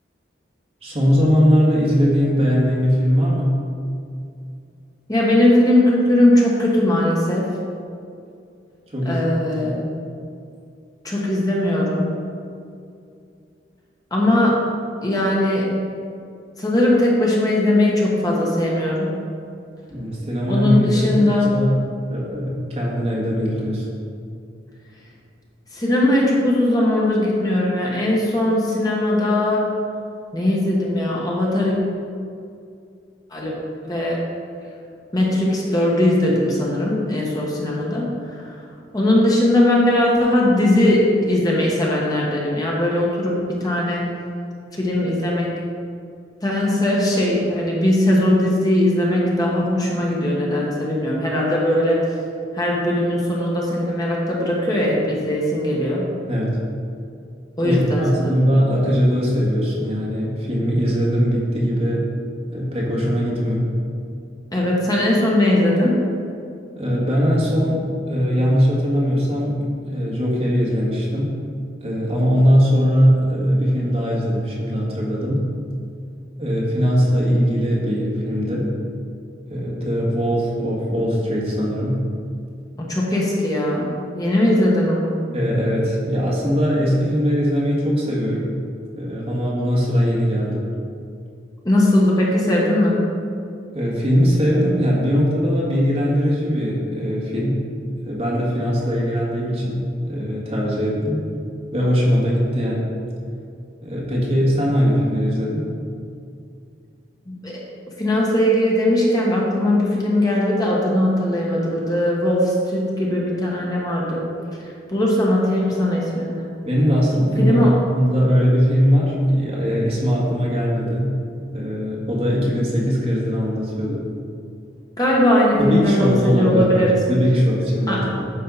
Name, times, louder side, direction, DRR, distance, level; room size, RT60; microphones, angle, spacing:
voice 1, 0.8-3.6 8.9-9.3 19.9-21.8 22.1-23.9 56.3-56.6 57.6-62.1 62.5-63.6 66.8-71.4 71.8-75.4 76.4-78.7 79.5-82.0 85.3-88.5 89.0-90.6 93.7-97.6 98.0-101.3 101.7-102.9 103.8-105.7 116.7-121.2 121.5-124.0 125.6-126.8 127.1-128.3, equal, 35° right, -5 dB, 1.9 m, -20 dB
voice 2, 5.1-7.5 9.0-9.9 11.0-12.1 14.1-14.6 15.0-15.7 16.6-19.1 20.5-21.6 25.7-29.7 30.3-31.8 33.3-33.5 33.8-34.2 35.1-38.6 38.9-44.1 44.7-45.5 46.4-52.0 52.5-56.1 57.6-58.4 64.5-66.0 82.8-83.9 84.1-85.1 91.6-93.0 107.3-107.6 108.0-114.2 114.6-116.5 117.4-117.8 125.0-127.0 127.9-128.1, left 1 dB, 20° left, -4 dB, 1.3 m, -19 dB
9.7 x 6.5 x 4.1 m, 2.4 s
head